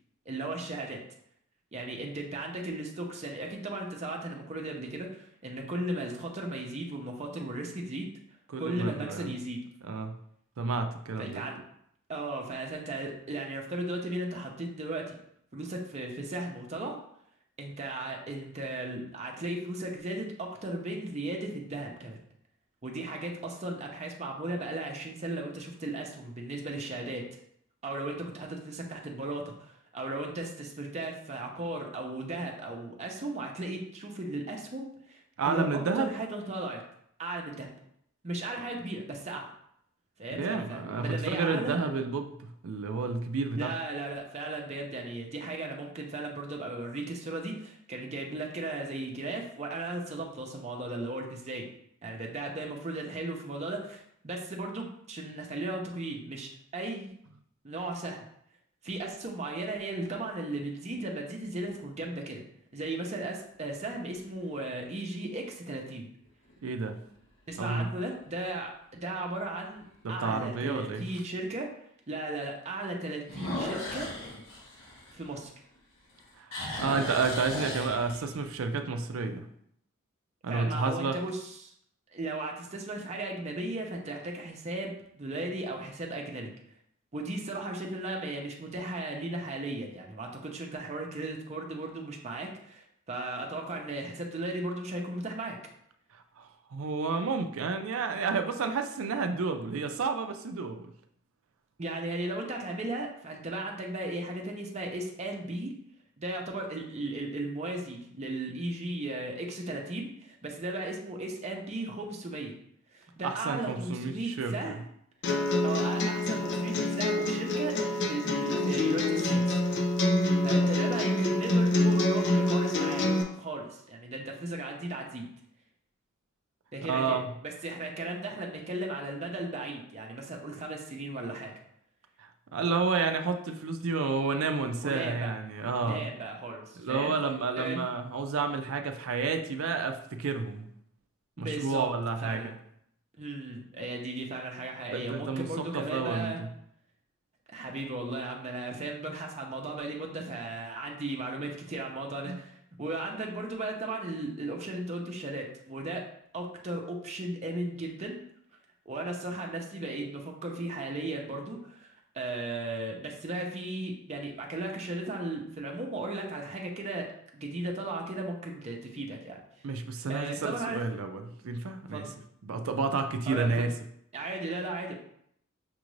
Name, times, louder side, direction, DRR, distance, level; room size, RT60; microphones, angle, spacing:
voice 1, 0.3-1.0 1.7-8.1 8.6-9.6 11.2-11.6 12.1-15.1 15.5-17.0 17.6-22.2 22.8-27.2 27.8-35.2 35.5-36.8 37.2-37.7 38.2-39.5 40.2-41.8 43.5-51.7 52.0-57.1 57.6-58.2 58.8-62.4 62.7-66.1 67.5-71.7 72.1-74.1 75.1-75.5 80.5-81.7 82.1-86.5 87.1-95.6 101.8-105.7 106.2-112.5 112.9-114.8 115.6-117.8 118.0-119.6 120.4-125.3 126.7-131.5 134.8-135.3 135.8-137.2 137.6-137.8 141.4-141.9 142.2-142.5 143.2-146.4 147.5-156.0 156.3-158.2 158.9-167.0 167.3-169.4 170.1-170.8 171.9-172.1 173.3-173.6 174.1-174.9, right 2 dB, 35° right, 1 dB, 0.6 m, -36 dB
voice 2, 8.5-9.4 9.8-10.2 10.6-11.5 35.4-36.1 40.3-43.8 66.6-67.0 67.6-67.9 70.0-71.1 76.4-79.5 80.4-81.2 96.1-100.9 113.2-114.8 126.9-127.3 132.2-136.1 136.8-140.7 141.4-142.6 144.9-146.5 152.2-152.4 169.6-172.1 172.4-173.7, right 4 dB, 90° right, 7 dB, 0.5 m, -31 dB
sound 1, 59.6-60.3 60.9-61.0 66.2-66.7 67.2-67.3 67.8-67.9 68.2-68.3 69.8-69.9 73.2-75.8 76.1-78.5, left 1 dB, 90° left, 1.3 m, -37 dB
sound 2, 115.2-123.2, left 1 dB, 60° left, 0.5 m, -26 dB
6.1 x 2.5 x 3.1 m, 0.70 s
head